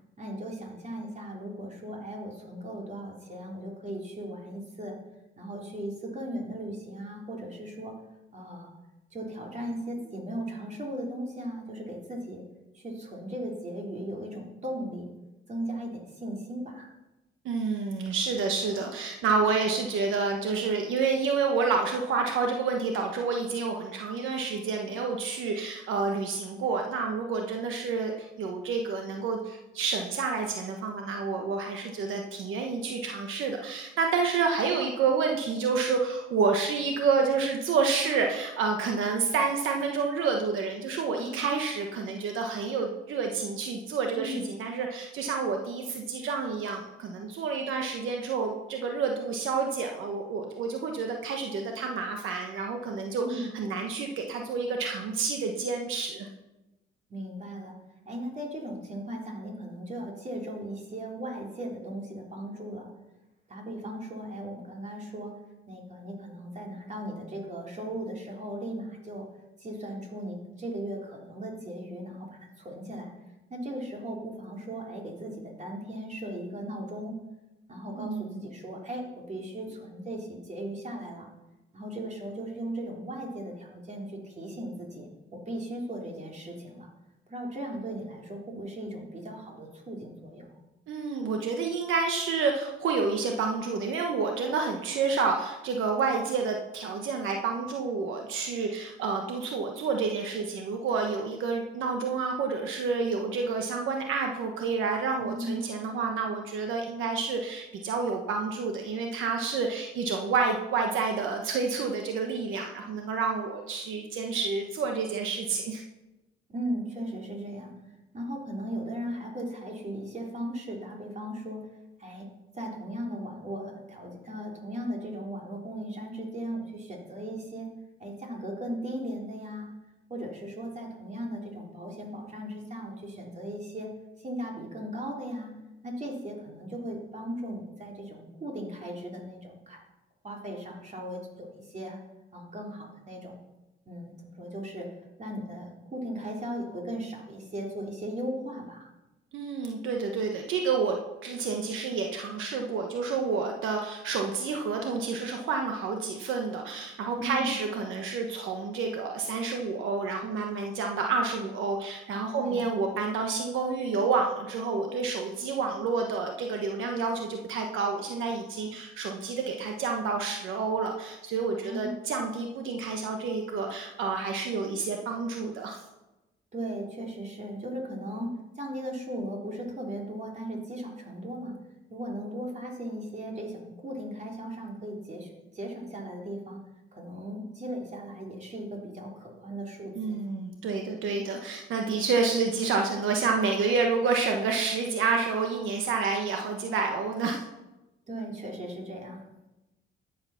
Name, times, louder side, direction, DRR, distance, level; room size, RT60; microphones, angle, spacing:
voice 1, 0.2-5.0 5.4-7.9 8.3-8.7 9.1-12.4 12.7-15.1 15.5-16.9 41.1-41.4 44.2-44.4 53.2-53.5 57.1-57.7 58.1-62.9 63.5-65.3 65.7-69.3 69.6-73.1 73.5-77.2 77.7-81.3 81.7-86.9 87.3-90.6 105.2-105.6 116.5-117.7 118.1-121.6 122.0-122.3 122.5-127.7 128.0-129.7 130.1-133.9 134.2-135.5 135.8-139.8 140.2-142.0 142.3-143.4 143.9-144.9 145.2-148.9 157.2-157.5 162.3-162.7 171.6-171.9 176.5-181.6 181.9-186.6 186.9-190.2 198.1-199.3, right 1 dB, 35° right, 0 dB, 3.5 m, -37 dB
voice 2, 17.4-56.3 78.0-78.4 90.9-115.8 149.3-175.8 190.0-197.4, right 5 dB, 85° right, 3 dB, 1.2 m, -29 dB
12.5 x 7.8 x 5.8 m, 0.99 s
cardioid pair, 90°, 20 cm